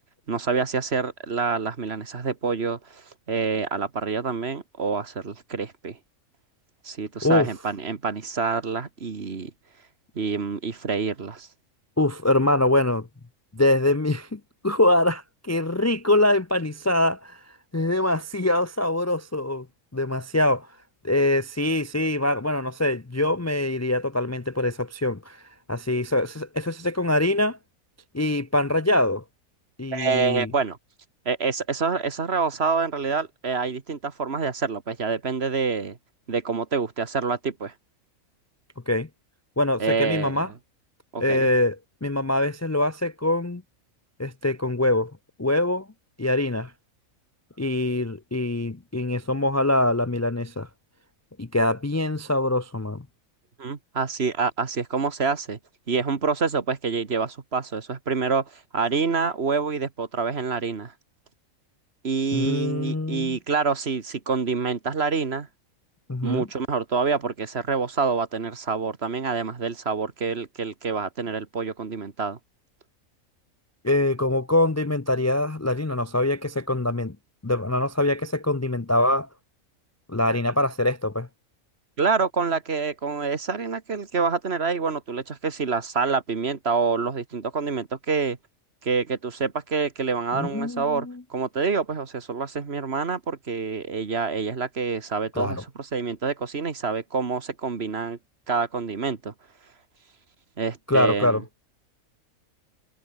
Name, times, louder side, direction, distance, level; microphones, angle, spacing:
voice 1, 0.3-6.0 6.8-9.5 10.2-11.5 29.9-30.8 31.3-36.0 36.3-37.7 39.8-40.4 41.1-41.5 53.6-55.6 55.9-60.9 62.0-65.5 66.2-72.4 82.0-88.4 88.8-98.2 98.5-99.3 100.6-101.4, right 5 dB, 50° right, 1.8 m, -27 dB
voice 2, 12.0-13.1 13.5-17.4 17.7-19.7 19.9-20.7 21.0-25.4 25.7-27.6 28.1-29.2 29.8-30.5 38.9-39.1 39.6-40.5 41.2-41.8 42.0-43.6 44.2-45.1 45.4-45.9 46.2-46.7 47.6-50.7 51.4-53.0 62.3-63.4 66.1-66.5 73.8-77.2 77.4-79.3 80.1-81.3 90.3-91.2 95.3-95.6 100.9-101.4, left 1 dB, 25° left, 0.3 m, -24 dB
omnidirectional pair, 1.5 m